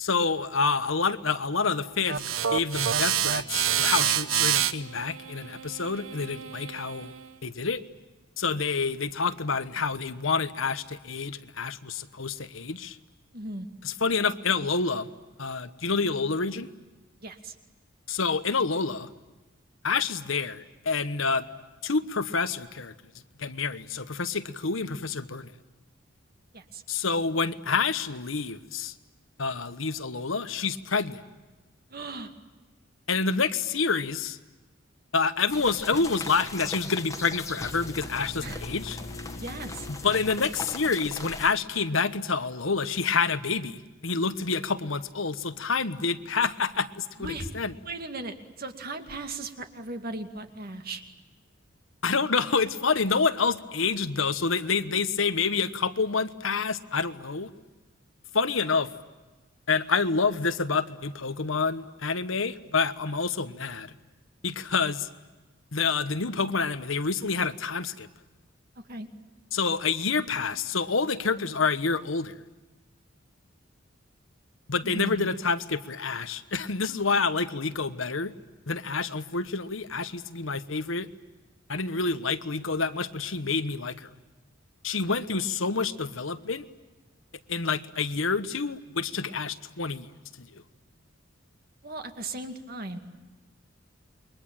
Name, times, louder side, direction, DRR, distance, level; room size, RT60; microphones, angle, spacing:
voice 1, 0.0-7.1 7.4-7.8 8.4-13.0 13.8-15.1 15.4-16.7 18.1-19.1 19.8-21.5 21.8-22.9 23.4-25.5 26.9-28.9 29.4-31.2 33.1-34.4 35.1-39.0 39.9-47.7 52.0-57.5 58.3-58.9 59.7-63.9 64.4-65.1 65.7-68.1 69.5-72.4 74.7-78.3 78.7-81.1 81.7-84.1 84.8-86.7 87.5-90.1 90.4-90.6, left 4 dB, 80° left, 12 dB, 1.2 m, -28 dB
sound 1, 2.1-7.2, right 9 dB, 85° right, 1.0 m, -28 dB
voice 2, 13.3-13.7 17.2-17.5 26.5-26.8 31.9-32.3 38.4-38.6 39.4-39.9 47.2-47.5 47.8-51.0 59.9-60.0 68.9-69.1 74.8-75.3 91.8-93.0, right 2 dB, 50° right, 6 dB, 2.4 m, -37 dB
sound 2, 35.5-41.5, left 3 dB, 15° left, 1.7 m, -39 dB
sound 3, 37.6-41.5, left 2 dB, 35° left, 1.1 m, -42 dB
28.5 x 23.0 x 9.0 m, 1.2 s
head